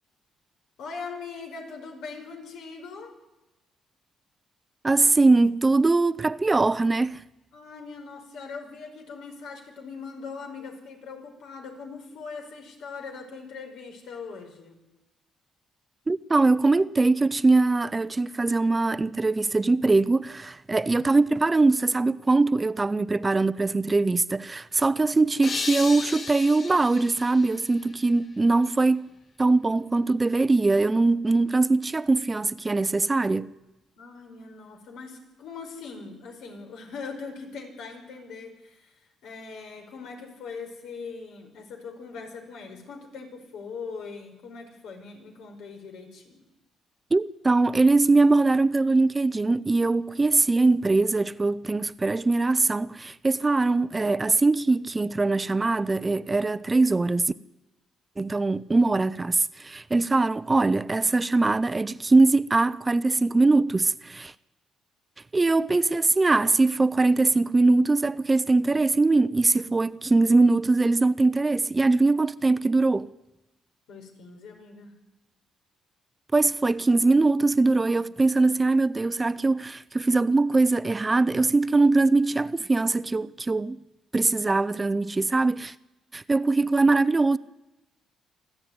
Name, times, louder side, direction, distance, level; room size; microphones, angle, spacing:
voice 1, 0.8-3.1 7.5-14.8 34.0-46.4 73.9-75.0, left 4 dB, 80° left, 5.5 m, -41 dB
voice 2, 4.8-7.2 16.1-29.1 29.4-33.5 47.1-57.3 58.2-64.3 65.3-73.1 76.3-83.8 84.1-85.7 86.1-87.4, right 3 dB, 20° right, 0.7 m, -22 dB
sound 1, 25.4-28.6, left 4 dB, 55° left, 3.2 m, -36 dB
24.5 x 14.5 x 9.7 m
cardioid pair, 90°, 0 cm